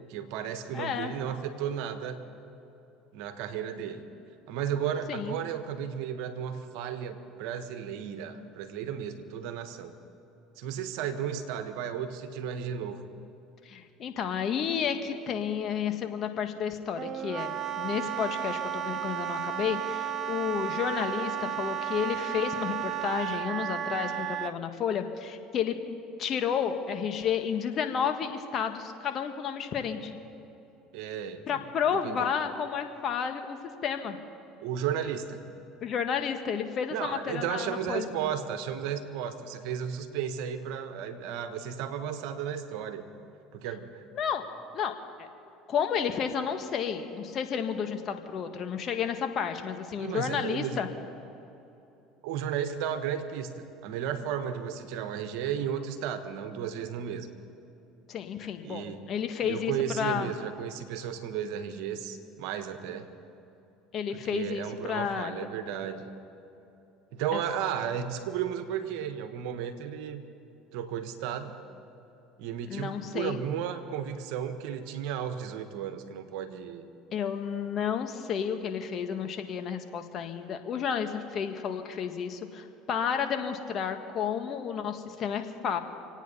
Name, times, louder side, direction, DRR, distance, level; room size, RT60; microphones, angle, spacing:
voice 1, 0.1-2.2 3.1-4.1 4.5-10.0 10.6-13.0 30.9-31.6 31.9-32.2 34.6-35.4 36.9-43.1 43.5-44.0 50.0-50.9 52.2-57.3 58.6-59.0 59.4-63.1 64.1-66.1 67.1-70.2 70.7-71.6 72.4-76.9, right 8 dB, 70° right, 8 dB, 1.3 m, -34 dB
voice 2, 0.7-1.1 5.1-5.4 13.6-25.7 26.2-30.2 31.5-33.6 33.8-34.2 35.8-38.1 44.1-44.4 44.7-44.9 45.2-45.3 45.7-50.9 58.1-60.3 63.9-65.3 67.3-67.4 72.6-73.4 77.1-85.8, left 7 dB, 50° left, 6 dB, 1.6 m, -31 dB
Wind instrument woodwind instrument, 17.0-24.5, right 10 dB, 45° right, 0.6 m, -33 dB
26.5 x 9.2 x 5.5 m, 2.9 s
hypercardioid pair, 75°, 0 cm